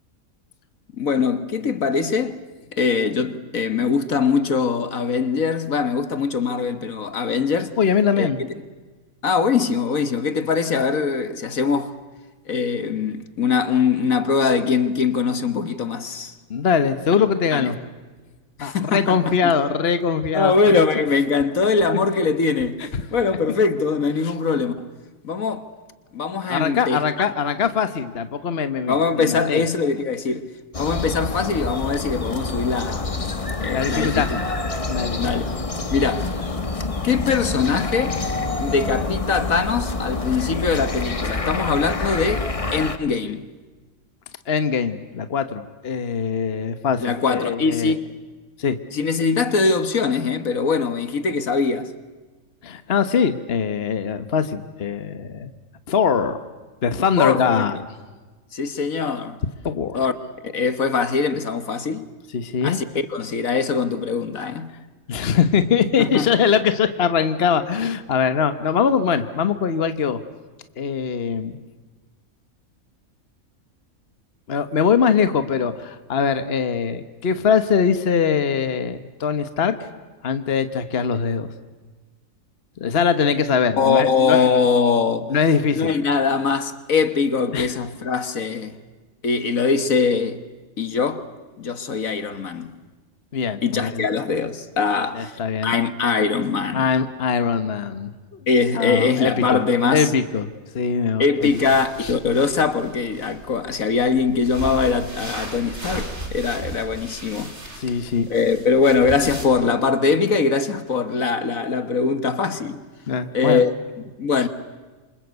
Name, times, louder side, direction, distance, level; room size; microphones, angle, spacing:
voice 1, 0.9-2.4 2.8-7.7 8.2-8.3 9.2-11.9 12.5-16.3 17.5-17.7 18.6-19.5 20.3-22.8 23.1-24.9 25.2-25.7 26.1-27.0 28.9-30.5 30.8-34.3 35.2-35.4 35.9-36.4 37.0-38.2 38.6-43.4 47.0-48.1 48.9-51.9 57.2-57.7 58.5-59.4 59.9-60.1 60.5-62.1 62.6-62.8 63.1-64.8 66.0-66.3 83.8-85.4 85.7-88.8 89.2-90.4 90.8-91.3 91.6-92.7 93.6-95.4 95.6-96.8 98.5-100.1 101.2-107.6 108.3-112.8 113.3-113.7 114.2-114.5, left 5 dB, 70° left, 1.9 m, -22 dB
voice 2, 7.8-8.4 16.5-17.8 18.6-20.5 22.8-23.0 23.5-23.6 24.2-24.3 26.5-29.6 33.7-34.3 34.9-35.2 44.5-48.0 48.6-48.8 52.6-55.5 55.9-56.4 56.8-57.8 59.6-60.0 62.3-62.8 65.1-70.2 70.8-71.6 74.5-79.9 80.2-81.5 82.8-84.4 85.3-85.9 87.5-87.8 93.3-94.0 95.1-95.8 96.7-98.1 98.7-99.7 99.9-100.5 100.7-101.5 102.0-102.1 107.7-108.3 113.1-113.7, left 6 dB, 45° left, 1.4 m, -22 dB
sound 1, 30.7-43.0, left 3 dB, 25° left, 1.2 m, -27 dB
sound 2, 101.4-109.4, right 1 dB, 50° right, 4.5 m, -36 dB
27.5 x 26.0 x 8.2 m
omnidirectional pair, 1.5 m